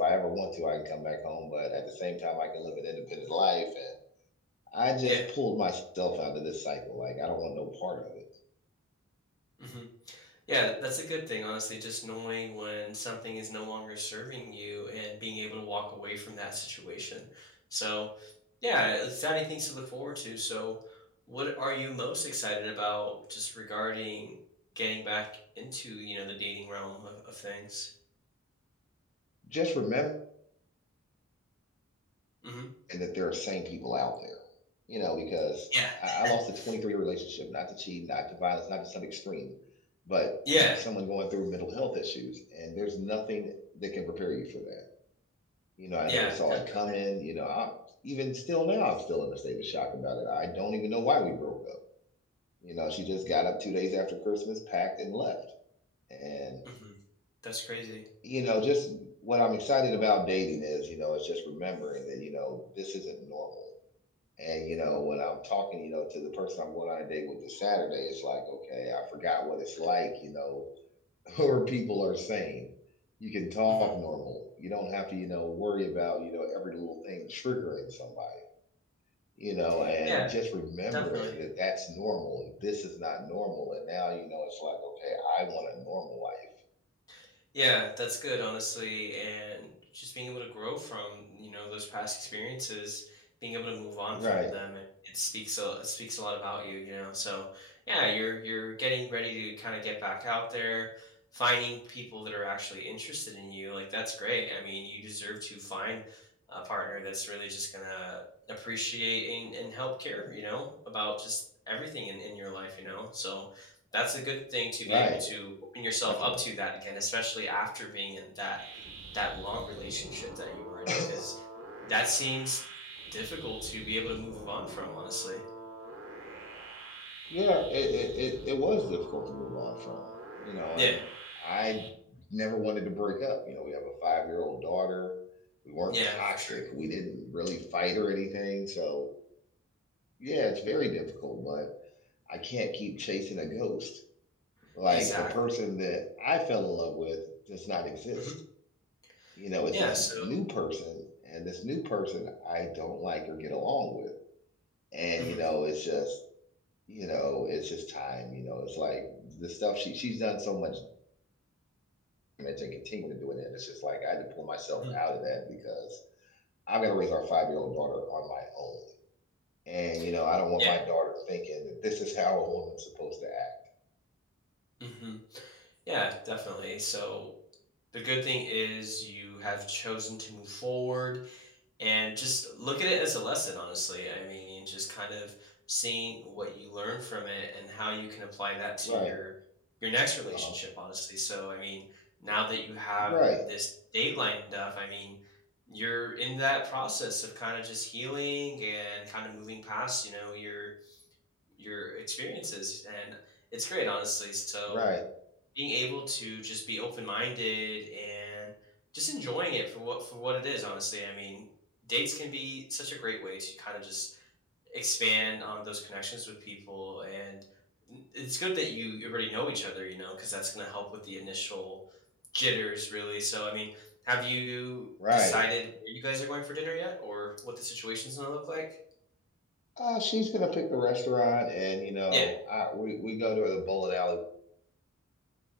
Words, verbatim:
if I ever want to, I can come back home. But at the same time, I can live an independent life. And I just yeah. pulled myself out of this cycle. Like, I don't want no part of it. Mm-hmm. Yeah, that's a good thing, honestly, just knowing when something is no longer serving you and being able to walk away from that situation. So, yeah, exciting things to look forward to. So, what are you most excited about just regarding getting back into, you know, the dating realm of, of things? Just remember Hmm. that there are sane people out there. You know, because Yeah. I, I lost a twenty-three year relationship, not to cheat, not to violence, not to some extreme, but Yeah. someone going through mental health issues. And there's nothing that can prepare you for that. You know, I never Yeah, saw it definitely. coming. You know, I, even still now, I'm still in a state of shock about it. I don't even know why we broke up. You know, she just got up two days after Christmas, packed and left. And, Hmm. That's crazy. you know, just what I'm excited about dating is, you know, it's just remembering that, you know, this isn't normal. And, you know, when I'm talking, you know, to the person I'm going on a date with this Saturday, it's like, okay, I forgot what it's like, you know, where people are sane. You can talk Hmm. normal. You don't have to, you know, worry about, you know, every little thing triggering somebody, you know, and Yeah, just remembering definitely. that that's normal. And this is not normal. And now, you know, it's like, okay, I want a normal life. Yeah, that's good, honestly, and just being able to grow from, you know, those past experiences, being able to move on from Right. them, it, it speaks a it speaks a lot about you, you know. So, yeah, you're you're getting ready to kind of get back out there, finding people that are actually interested in you. Like that's great. I mean, you deserve to find a partner that's really just gonna appreciate and, and help care, you know, about just everything in, in your life, you know. So that's a good thing to be able Right. to open yourself up Definitely. to that again, especially after being in that that long relationship that you were in, because that seems difficult to be able to move on from, honestly. Yeah, it, it, it, it was difficult to move on from, you know, Yeah. and I never wanted to break up. You know, we have a five year old daughter. We weren't Yeah, for sure. toxic. We didn't really fight or anything. So, yeah, it's very difficult, but I can't keep chasing a ghost. Like the Exactly. person that I fell in love with does not exist. Mhm. You know, it's Yeah, this so new person, and this new person I don't like or get along with. And, you mhm. know, it's just, you know, it's just time. You know, it's like the stuff she she's done so much damage and continuing to do it. And it's just like I had to pull myself Mhm. out of that because I'm gonna raise our five year old daughter on my own. And you know, I don't want Yeah. my daughter thinking that this is how a woman's supposed to act. Mhm. Yeah, definitely. So the good thing is you have chosen to move forward and just look at it as a lesson, honestly. I mean, just kind of seeing what you learn from it and how you can apply that to Right. your your next Uh-huh. relationship, honestly. So, I mean, now that you have Right. this date lined up, I mean, you're in that process of kind of just healing and kind of moving past, you know, your your experiences, and it's great, honestly. So Right. being able to just be open-minded and just enjoying it for what for what it is, honestly. I mean, dates can be such a great way to kind of just expand on those connections with people, and n- it's good that you you already know each other, you know, because that's going to help with the initial jitters, really. So, I mean, have you Right. decided where you guys are going for dinner yet, or what the situation's going to look like? Uh, she's gonna pick the restaurant, and you Yeah. know, I, we we go to the bowling alley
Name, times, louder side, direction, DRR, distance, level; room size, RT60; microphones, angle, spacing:
voice 1, 0.0-4.0 4.7-8.2 29.5-30.2 32.9-34.4 34.9-35.7 36.0-39.5 40.1-40.3 40.9-44.8 45.8-47.7 48.0-51.8 52.6-55.4 56.1-56.6 58.2-63.7 64.4-70.6 71.3-72.7 73.2-78.4 79.4-86.5 94.1-94.5 114.9-115.2 116.0-116.4 120.9-121.3 127.3-130.1 130.4-131.0 131.4-131.9 132.3-135.1 135.6-139.1 140.2-141.7 142.3-144.0 144.7-147.2 147.5-148.4 149.4-149.9 150.2-154.1 154.9-156.2 156.9-160.9 162.4-166.0 166.7-168.9 169.7-173.5 188.9-189.1 190.4-190.5 193.1-193.4 204.7-205.0 225.0-225.4 229.8-234.2, left 2 dB, 35° left, 6 dB, 0.6 m, -32 dB
voice 2, 9.6-18.3 18.6-21.0 21.3-24.3 24.8-25.3 25.5-27.9 32.4-32.7 35.7-36.2 36.6-36.7 40.5-40.8 46.1-46.8 56.6-56.9 57.4-58.0 73.8-73.9 80.1-80.3 80.9-81.3 87.1-94.8 95.1-108.2 108.6-118.6 119.1-121.3 121.8-122.6 123.1-125.4 130.7-131.0 135.9-136.6 144.9-145.3 148.2-148.3 149.2-149.4 149.7-150.3 155.2-155.4 164.8-164.9 170.0-170.2 170.6-170.7 174.8-177.3 177.9-181.5 181.8-189.3 189.8-193.1 193.5-193.7 193.9-195.1 195.7-201.0 201.6-203.1 203.5-204.8 205.5-208.5 208.9-211.4 211.9-214.2 214.7-217.4 217.9-221.8 222.3-228.6 232.1-232.3, left 1 dB, 20° left, -2 dB, 1.1 m, -34 dB
sound 1, 118.6-131.9, right 2 dB, 85° right, 1.0 m, -45 dB
4.0 x 2.9 x 4.0 m, 0.66 s
head